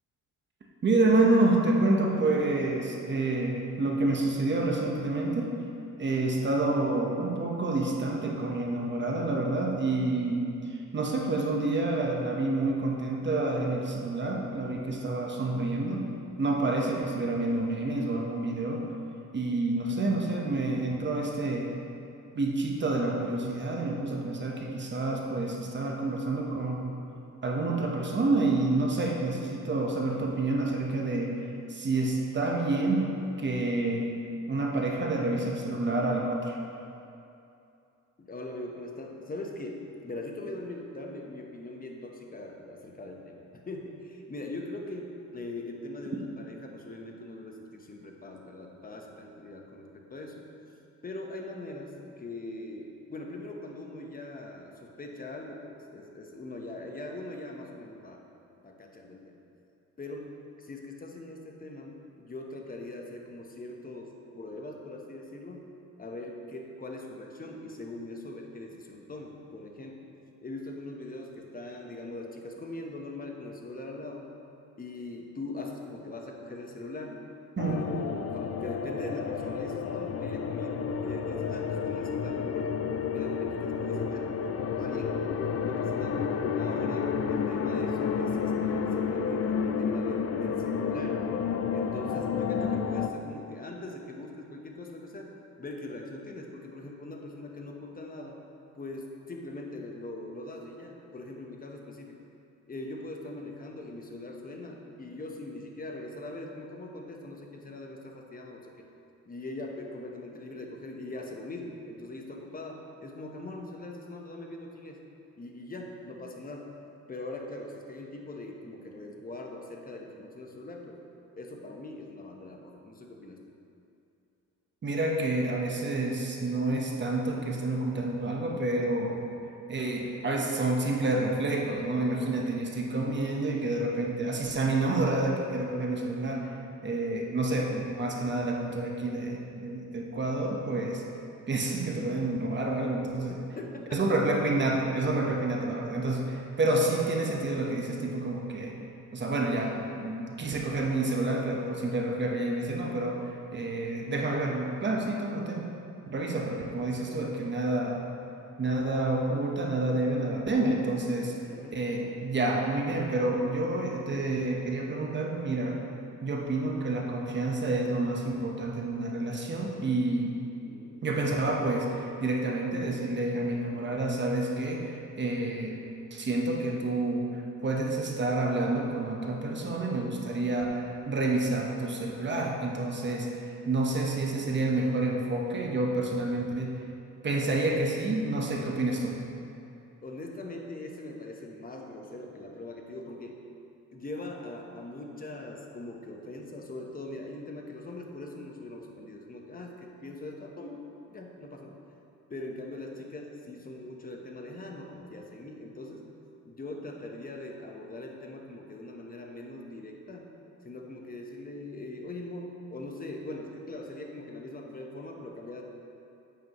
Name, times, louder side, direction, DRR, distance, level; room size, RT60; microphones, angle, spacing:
voice 1, 0.8-5.5 6.0-16.0 16.4-18.9 19.3-21.7 22.3-26.9 27.4-31.3 31.7-33.1 33.4-34.1 34.5-36.6 77.6-77.8 124.8-129.2 129.7-136.5 136.8-141.0 141.5-143.4 143.9-148.7 149.1-155.7 156.1-158.0 158.6-161.3 161.7-165.8 166.2-170.4 171.0-175.7 176.1-186.7 187.2-189.1, right 2 dB, 40° right, -1 dB, 1.2 m, -28 dB
voice 2, 38.2-50.5 51.0-58.2 58.6-59.4 60.0-65.7 66.0-70.1 70.4-74.3 74.8-77.2 77.7-84.3 84.8-85.2 85.6-86.2 86.5-91.2 91.7-95.3 95.6-98.4 98.8-102.2 102.7-108.9 109.2-115.1 115.4-116.7 117.1-121.0 121.4-123.4 143.3-144.0 161.0-162.2 170.6-171.0 190.0-193.4 193.9-201.8 202.3-206.0 206.4-210.3 210.6-215.6, left 2 dB, 30° left, 1 dB, 1.1 m, -41 dB
sound 1, 77.6-93.1, left 6 dB, 50° left, 0.6 m, -30 dB
9.1 x 8.2 x 3.1 m, 2.7 s
cardioid pair, 90°, 30 cm